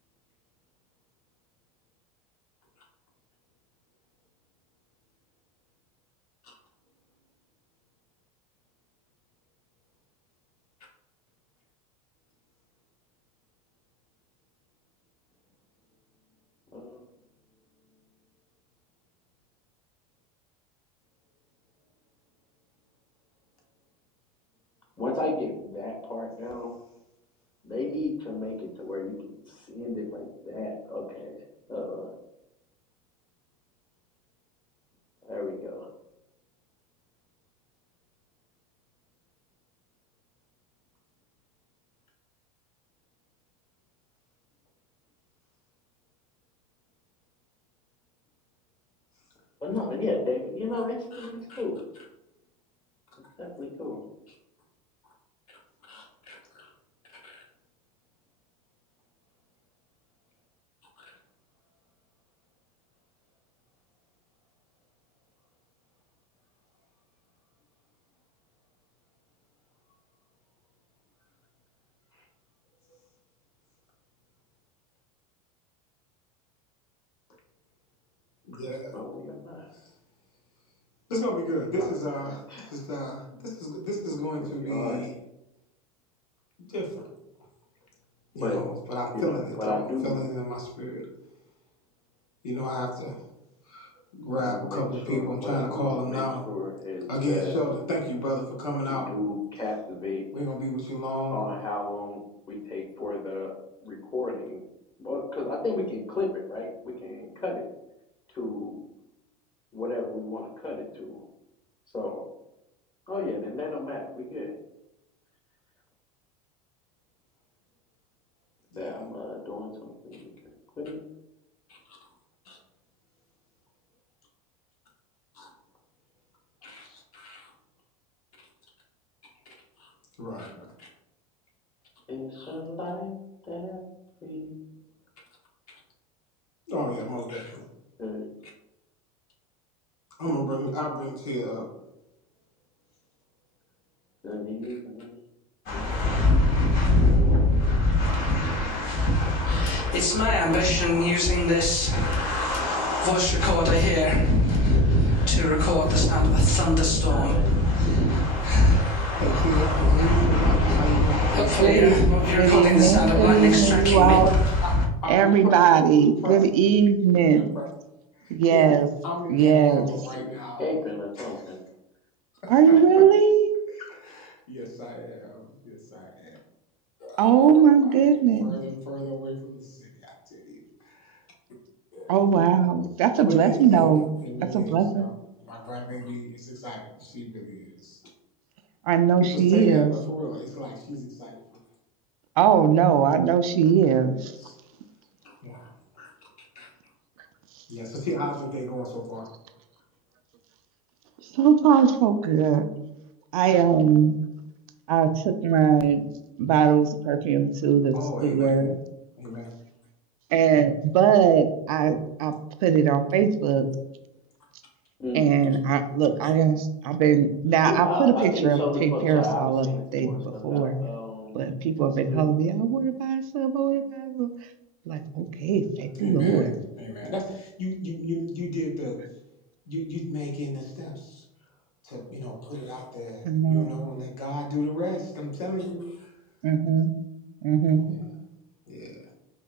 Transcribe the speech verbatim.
Once I get that part down, they need to make it to where you can send it like that. Okay. Uh, there we go. But no, yeah, they, you know, that's, that's cool. It's definitely cool. Yeah. It's gonna be good. This is uh, this uh, this is this is going to be different. You but, know, but I'm feeling it. I'm feeling it in my spirit. You know, I have to grab a couple of people. I'm trying to call them now. Again, Sheldon, thank you, brother, for coming out. Captivate. We're gonna be with you long. On how long we take for the recording. Well, because I think we can clip it, right? We can cut it to whatever we want to cut it to. So, oh yeah, then that don't matter. We good. That I'm uh, doing something. We can clip it. Right. It's a life that we. Oh yeah, most definitely. Mm. I'm gonna bring. I'll bring Tia up. It's my ambition using this voice recorder here to record the sound of a thunderstorm. Hopefully, you're recording the sound of lightning striking me. Everybody, good evening. Yes, yes. Are you really? Yes, I am. Yes, I am. Oh my goodness. Further and further away from the city, I tell you. Oh wow, that's a blessing though. That's a blessing. My grandbaby is excited. She really is. I know she is. But for real, it's like she's excited for me. Oh no, I know she is. Yeah. Yeah, so see, how's your day going so far? So far, so good. I um, I took my bottles of perfume to the oh, store, amen. and but I I put it on Facebook, mm. and I look. I just I've been now. I put a picture of a pink parasol up the day before, but people have been calling me. I want to buy some. I want to buy some. Like, okay, thank the Lord. Amen. That's, you, you, you, you did the, you, you making the steps to, you know, put it out there. Know. You know, let God do the rest. I'm telling you. Mm-hmm. Mm-hmm. Yeah. Yeah.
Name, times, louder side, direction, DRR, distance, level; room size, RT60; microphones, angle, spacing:
voice 1, 25.0-26.7 27.6-31.4 31.7-32.1 35.2-35.9 49.6-51.8 53.4-54.1 78.9-79.7 81.8-81.9 82.2-82.7 84.4-85.0 88.4-88.6 89.1-90.2 94.3-97.5 98.9-100.3 101.3-102.2 102.5-103.5 103.8-104.6 105.0-107.7 108.3-108.8 109.7-111.2 111.9-112.2 113.1-114.6 118.8-120.3 120.8-121.0 132.1-133.2 133.4-133.8 134.2-134.5 138.0-138.3 144.2-145.2 149.2-150.0 156.8-157.6 160.3-160.8 169.9-171.6 215.0-215.3 217.6-221.3 222.1-222.3, left 2 dB, 25° left, -1 dB, 1.3 m, -33 dB
voice 2, 51.1-51.6 55.5-55.6 55.9-56.7 57.1-57.4 61.0-61.1 78.4-79.0 79.7-79.9 81.1-85.1 86.6-87.0 88.3-91.1 92.4-93.2 93.6-96.4 97.1-99.1 100.3-101.4 118.7-118.9 121.7-122.0 122.4-122.6 125.3-125.5 126.6-127.5 129.8-129.9 130.2-130.9 132.4-132.6 136.7-137.6 140.2-141.7 144.7-144.8 154.7-154.8 158.1-158.2 159.2-161.6 162.5-164.3 164.6-164.7 165.0-166.5 167.2-167.7 168.2-168.7 169.0-170.6 171.2-171.3 172.4-173.1 173.7-176.4 177.0-181.2 181.9-182.1 183.2-185.1 185.4-188.0 189.2-191.3 193.8-194.6 195.2-196.1 196.5-196.7 197.7-199.3 207.9-208.8 209.2-209.5 226.0-229.0 229.7-231.3 231.8-236.1 237.7-238.2 238.7-239.0, equal, 85° left, -2 dB, 1.1 m, -33 dB
sound 1, 145.7-164.9, left 1 dB, 50° left, 1.3 m, -22 dB
voice 3, 161.5-162.0 162.2-164.3 165.1-167.5 168.3-168.9 169.3-169.9 172.5-173.5 177.2-178.6 182.1-184.0 184.5-185.1 188.9-189.9 192.4-194.3 201.3-202.6 203.3-204.1 204.9-206.1 206.4-207.9 208.2-208.8 210.3-212.3 212.6-213.7 215.1-219.7 219.9-220.7 221.3-224.3 224.9-226.5 233.2-233.7 236.4-236.9 237.4-238.0, right 8 dB, 75° right, 10 dB, 0.5 m, -20 dB
5.4 x 2.7 x 2.3 m, 0.86 s
hypercardioid pair, 85°, 19 cm